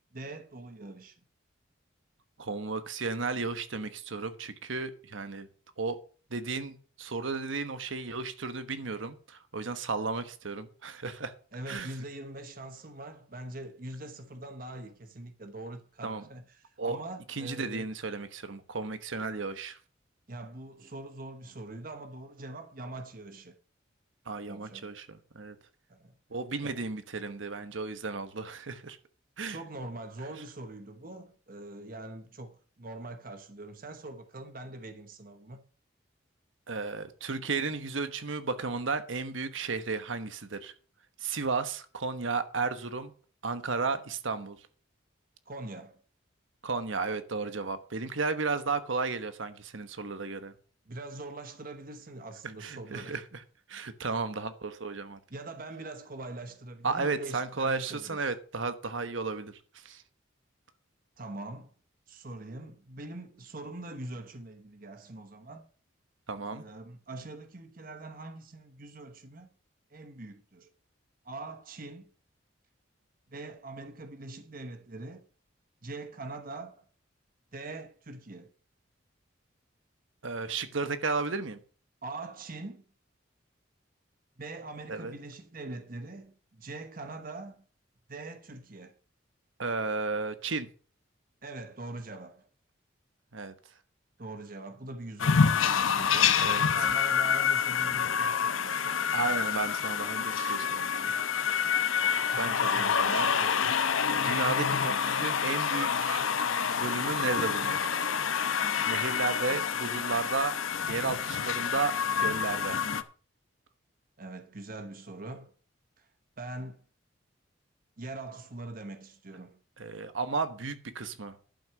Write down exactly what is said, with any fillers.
D dolu yağışı. Konvaksiyonel yağış demek istiyorum çünkü yani o dediğin soruda dediğin o şey yağış türünü bilmiyorum. O yüzden sallamak istiyorum. Evet, yüzde yirmi beş şansım var. Bence yüzde sıfırdan daha iyi. Kesinlikle doğru karar. Tamam. O Ama ikinci dediğini e, söylemek istiyorum. Konveksiyonel yağış. ya bu soru zor bir soruydu ama doğru cevap yamaç yağışı Aa, yamaç olacak. yağışı. Evet. O Ya, bilmediğim bir terimdi bence o yüzden oldu. çok normal, zor bir soruydu bu. E, yani çok normal karşılıyorum. Sen sor bakalım, ben de vereyim sınavımı. Ee, Türkiye'nin yüz ölçümü bakımından en büyük şehri hangisidir? Sivas, Konya, Erzurum, Ankara, İstanbul. Konya. Konya, evet doğru cevap. Benimkiler biraz daha kolay geliyor sanki senin sorulara göre. Biraz zorlaştırabilirsin aslında soruları. Tamam, daha doğru soracağım Ya artık. da ben biraz Aa, kolaylaştırabilirim. Öyle evet, sen eşitlenmiş kolaylaştırırsan oluruz. evet daha daha iyi olabilir. Tamam. Sorayım. Benim sorum da yüz ölçümle ilgili gelsin o zaman. Ee, Tamam. Aşağıdaki ülkelerden hangisinin yüz ölçümü en büyüktür? A. Çin, B. Amerika Birleşik Devletleri, C. Kanada, D. Türkiye. Ee, şıkları tekrar alabilir miyim? A. Çin, B. Amerika Evet. Birleşik Devletleri, C. Kanada, D. Türkiye. Ee, Çin. Evet, doğru cevap. Evet. Doğru cevap. Bu da bir yüz ölçümle ilgiliydi. Evet. Sen bana daha önce sorunu denk getirmiştin. Aynen, ben sana daha önce bir şey sormuştum. Ben sorayım o zaman. Dünyadaki nüfusun en büyük bölümü nerede bulunur? Nehirlerde, buzullarda, yeraltı sularında, göllerde. Evet, güzel bir soru. Ben yeraltı suları demek istiyorum. Ee, ama büyük bir kısmı.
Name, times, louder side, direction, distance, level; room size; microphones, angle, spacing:
voice 1, 0.1-1.1 11.5-17.9 20.3-23.6 24.5-24.9 25.9-26.1 26.6-26.8 29.5-35.6 45.5-46.0 50.9-53.2 55.3-58.2 61.2-61.7 62.1-65.7 66.5-69.5 69.9-70.7 71.2-72.1 73.3-75.2 75.8-76.8 77.5-78.5 82.0-82.8 84.4-87.6 88.1-89.0 91.4-92.5 94.2-96.4 96.7-99.0 101.0-101.2 102.1-103.8 114.2-115.5 116.0-116.1 116.4-116.8 118.0-119.6, right 2 dB, 45° right, 1.0 m, -43 dB
voice 2, 2.4-5.5 5.8-6.0 6.3-11.3 11.7-11.9 16.0-16.2 16.8-17.0 17.3-19.8 24.3-25.5 26.3-29.0 29.4-29.6 36.7-40.7 41.2-43.1 43.4-44.6 46.6-50.5 52.6-53.2 53.7-55.2 56.8-60.0 66.3-66.6 80.2-81.6 84.9-85.1 89.6-90.7 93.3-93.5 96.4-96.9 99.1-101.1 102.4-103.4 104.2-106.3 106.7-107.9 108.8-110.6 110.9-112.8 119.8-121.4, right 4 dB, 75° right, 1.2 m, -33 dB
long gone siren, 95.2-113.0, left 7 dB, 90° left, 0.9 m, -27 dB
11.5 x 6.2 x 6.9 m
head